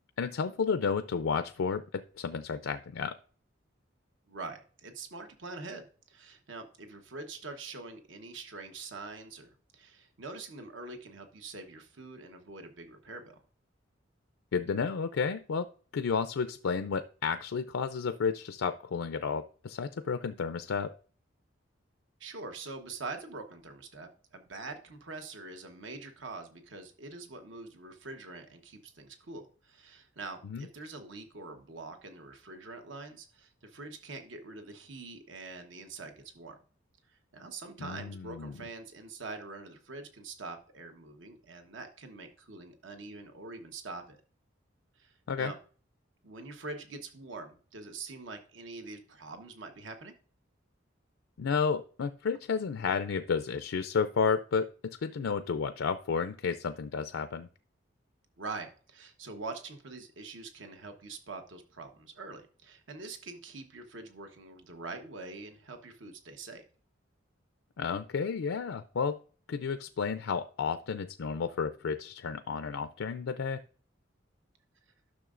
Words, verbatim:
And it's helpful to know what to watch for if something starts acting up. Right. It's smart to plan ahead. Now, if your fridge starts showing any strange signs or noticing them early can help you save your food and avoid a big repair bill. Good to know. Okay. Well, could you also explain what actually causes a fridge to stop cooling at all, besides a broken thermostat? Sure, so besides a broken thermostat, a bad compressor is a major cause because it is what moves the refrigerant and keeps things cool. Now, Hmm. if there's a leak or a block in the refrigerant lines, the fridge can't get rid of the heat and the inside gets warm. Now, sometimes broken Mm. fans inside or under the fridge can stop air moving, and that can make cooling uneven or even stop it. Okay. Now, when your fridge gets warm, does it seem like any of these problems might be happening? No, my fridge hasn't had any of those issues so far, but it's good to know what to watch out for in case something does happen. Right. So, watching for these issues can help you spot those problems early. And this can keep your fridge working the right way and help your food stay safe. Okay, yeah. Well, could you explain how often it's normal for a fridge to turn on and off during the day?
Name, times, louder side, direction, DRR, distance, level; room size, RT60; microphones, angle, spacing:
voice 1, 0.2-3.2 14.5-20.9 30.4-30.7 37.8-38.5 45.3-45.5 51.4-57.5 67.8-69.2 69.5-73.6, left 5 dB, 75° left, 11 dB, 0.4 m, -32 dB
voice 2, 4.3-13.4 22.2-36.6 37.3-44.2 45.0-45.6 46.2-50.1 58.4-66.6, right 3 dB, 70° right, 6 dB, 1.1 m, -44 dB
12.5 x 6.3 x 2.5 m, 0.41 s
head